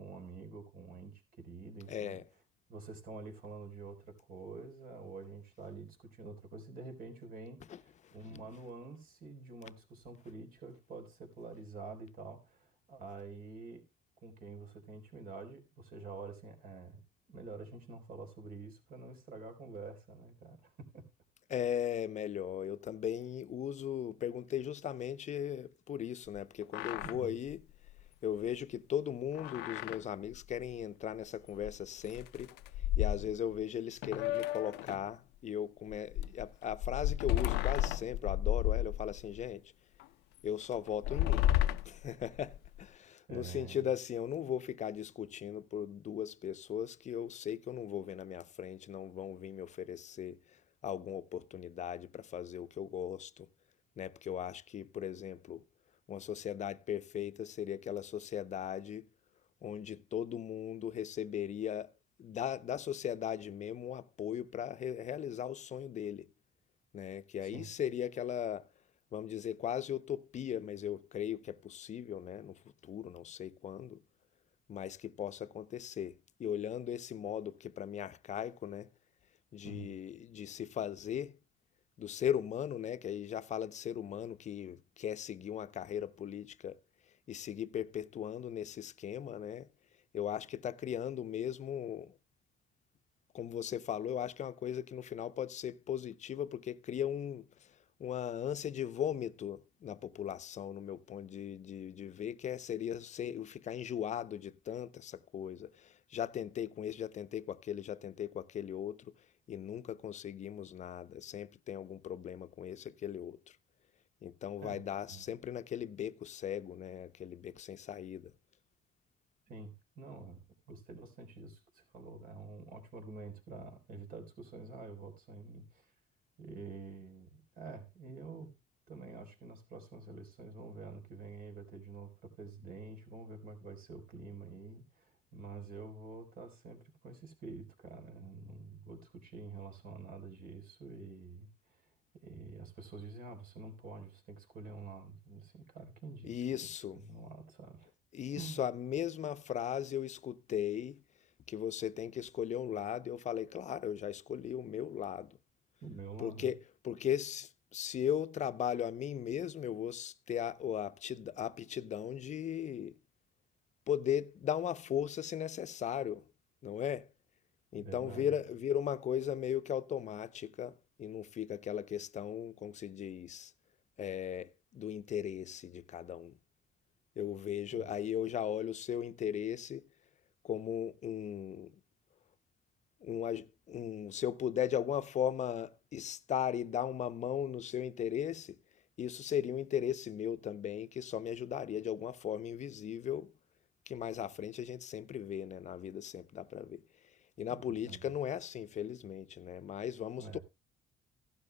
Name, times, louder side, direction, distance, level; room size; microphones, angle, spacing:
voice 1, 0.0-2.2 2.7-13.9 14.2-17.0 17.3-21.1 27.0-27.3 43.3-43.9 67.4-67.7 79.6-79.9 114.6-114.8 115.1-115.2 119.5-125.9 126.4-128.5 128.9-141.8 142.1-146.4 146.9-147.9 148.3-148.6 155.8-156.5 167.8-168.3 177.7-177.9 197.5-198.1 200.2-200.4, right 4 dB, 60° right, 4.0 m, -48 dB
voice 2, 1.9-2.2 7.7-7.8 8.0-8.1 21.5-27.6 28.2-32.5 33.0-39.7 40.4-41.5 41.9-53.5 54.0-55.6 56.1-59.1 59.6-61.9 62.2-66.3 66.9-68.7 69.1-74.0 74.7-78.9 79.5-81.4 82.0-86.8 87.3-89.7 90.1-92.2 93.3-97.7 98.0-109.1 109.5-113.6 114.2-118.3 146.2-147.0 148.1-151.0 151.5-155.4 156.2-156.6 156.8-162.9 163.9-166.2 166.6-167.1 167.7-173.5 174.0-176.4 177.2-179.9 180.4-181.8 183.0-188.6 189.0-193.3 193.9-196.8 197.4-200.4, left 9 dB, 45° left, 0.6 m, -38 dB
sound 1, 26.4-26.5 26.6-27.2 27.5-27.6 27.9-28.0 29.3-30.0 30.3-30.4 31.6-31.7 32.0-33.6 34.0-35.1 35.9-39.4 40.0-40.1 40.9-42.8, left 13 dB, 85° left, 0.5 m, -32 dB
16.0 x 12.0 x 2.2 m
cardioid pair, 110°, 17 cm